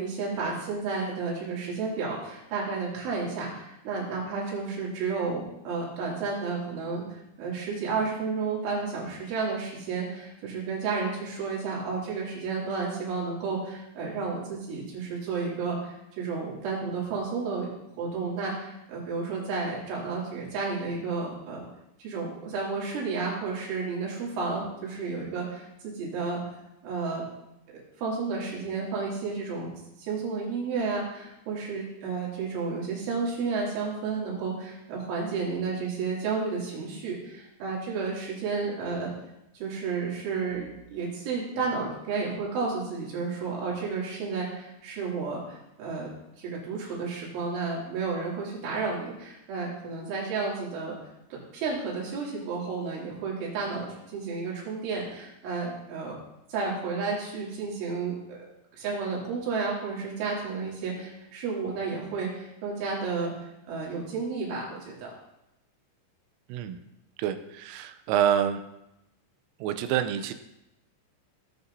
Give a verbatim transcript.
先把现在的这个时间表大概的看一下，那哪怕就是只有呃短暂的可能呃十几二十分钟、半个小时这样的时间，就是跟家人去说一下，哦，这个时间段希望能够呃让我自己就是做一个这种单独的放松的活动。那呃比如说在找到这个家里的一个呃这种在卧室里啊，或者是您的书房，就是有一个自己的呃。放松的时间，放一些这种轻松的音乐啊，或是呃这种有些香薰啊、香氛，能够呃缓解您的这些焦虑的情绪。那这个时间呃就是是也自己大脑应该也会告诉自己，就是说哦，这个现在是我呃这个独处的时光，那没有人会去打扰你。那可能在这样子的片刻的休息过后呢，也会给大脑进行一个充电，呃呃。再回来去进行呃相关的工作呀，或者是家庭的一些事务，那也会更加的呃有精力吧，我觉得。嗯，对，呃，我觉得你其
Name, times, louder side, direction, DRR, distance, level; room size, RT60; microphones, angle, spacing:
voice 1, 0.0-17.7 18.0-21.6 22.0-26.4 26.8-27.3 28.0-29.7 30.0-39.1 39.5-46.1 46.4-51.0 51.3-56.2 56.5-58.4 58.7-63.3 63.7-65.1, right 4 dB, 70° right, -5 dB, 5.0 m, -32 dB
voice 2, 67.2-68.6 69.6-70.3, right 9 dB, 90° right, 9 dB, 3.3 m, -27 dB
16.5 x 8.1 x 2.7 m, 0.88 s
omnidirectional pair, 5.8 m